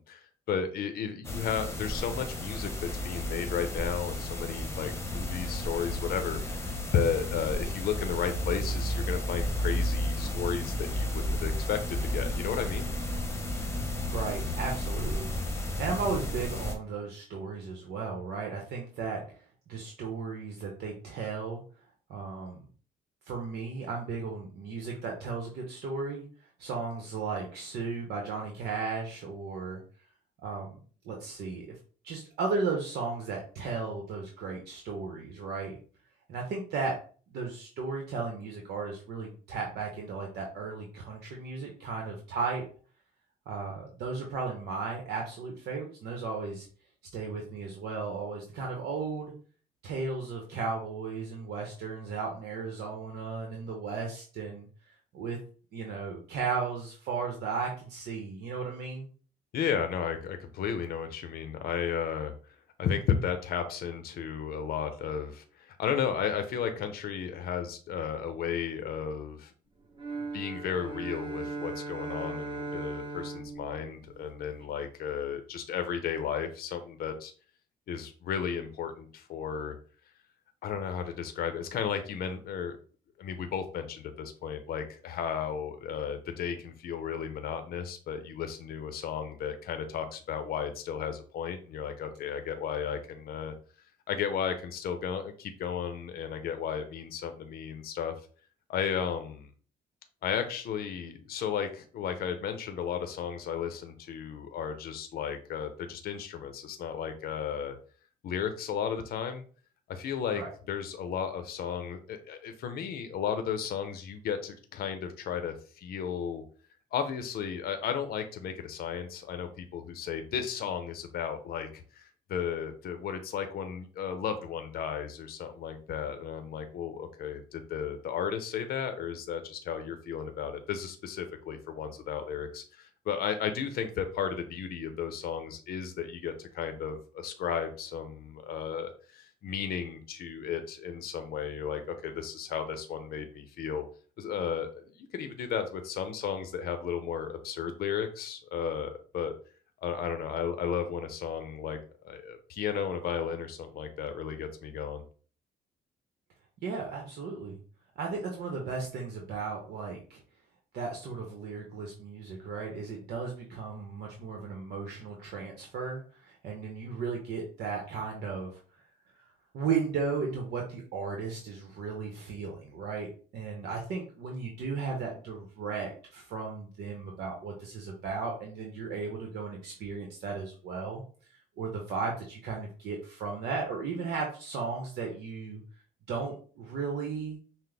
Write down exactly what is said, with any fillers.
But i if you have there's so much music that's being made right now and so many, like, movies, stories, whatever, that, uh, if you look in the right places, you're gonna find crazy stories that you wouldn't have expected to get, you know what I mean? Right, absolutely. And I'm always big on those stories as well, right? I think that the stories that they tell, um, for me, I'm big on music that tells a good story. Songs like "Sue" by Johnny Cash or, um, let's see, if just other those songs that tell those great stories, right? And I think that those storytelling music artists really tap back into, like, that early country music kind of type. Uh, those are probably my absolute favorites, and those always stay with me as well, always the kind of old tales of cowboys and westerns out in Arizona and in the West and with, you know, cows as far as the eye can see, you know what I mean? Yeah, no, I I completely know what you mean. I, uh, I think that that taps into a lot of I don't know, I I feel like country has, uh, a way of being very real with what's going on in a person's mind and then, like, uh, just everyday life, something that is really important for I don't know how to describe it. It's kinda like you meant or I mean, we both mentioned at this point, like, how, uh, the day can feel really monotonous, but you listen to a song that kinda talks about why it still has a point, and you're like, "Okay, I get why I can, uh, I get why I can still go keep going, and I get why it means something to me and stuff." I, um I actually so, like like I had mentioned, a lot of songs I listen to are just like, uh, they're just instruments, it's not like, uh, lyrics a lot of the time. I feel like Right. there's a lot of song eh eh, for me, a lot of those songs, you get to kind of try to feel obviously, I I don't like to make it a science. I know people who say, "This song is about, like, the the what it's like when a loved one dies," or something like that, and I'm like, "Well, okay, did the the artist say that, or is that just how you're feeling about it?" This is specifically for ones without lyrics. But I I do think that part of the beauty of those songs is that you get to kind of ascribe some, uh, meaning to it in some way. You're like, "Okay, this is how this one made me feel." 'Cause, uh, you could even do that with some songs that have a little more absurd lyrics, uh, but I I don't know, I I love when a song, like, a a piano and a violin or something like that really gets me going. Yeah, absolutely. I think that's one of the best things about, like, that sort of lyricless music, right, is it does become much more of an emotional transfer, and then you really get that kind of window into what the artist is really feeling, right? And I think when you do have that direct from them about what this is about, and then you're able to go and experience that as well, or the vibe that you kind of get from that, or even have songs that you don't really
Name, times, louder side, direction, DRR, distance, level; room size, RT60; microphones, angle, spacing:
voice 1, 0.1-6.6 6.9-12.9 59.5-62.3 62.8-69.5 70.3-77.3 77.9-79.8 80.6-82.8 83.2-93.5 94.1-98.1 98.7-99.5 100.2-107.8 108.2-109.4 109.9-110.4 110.7-116.4 116.9-143.8 144.2-149.3 149.8-151.8 152.0-155.0, left 7 dB, 70° left, 7 dB, 0.6 m, -34 dB
Bedroom tone, 1.2-16.8, left 1 dB, 15° left, 0.8 m, -33 dB
voice 2, 14.1-15.3 15.6-21.6 22.1-22.6 23.3-29.8 30.4-30.8 31.0-31.8 32.0-35.8 36.3-37.0 37.3-42.6 43.5-46.7 47.1-49.3 49.8-54.7 55.1-55.4 55.7-59.1 110.3-110.5 156.6-157.6 158.0-160.2 160.7-168.8 169.5-181.0 181.6-185.6 186.1-187.4, right 4 dB, 85° right, 1 dB, 0.9 m, -35 dB
sound 1, 69.9-74.6, right 3 dB, 30° right, 1.1 m, -38 dB
5.8 x 2.1 x 3.3 m, 0.41 s
cardioid pair, 100°, 16 cm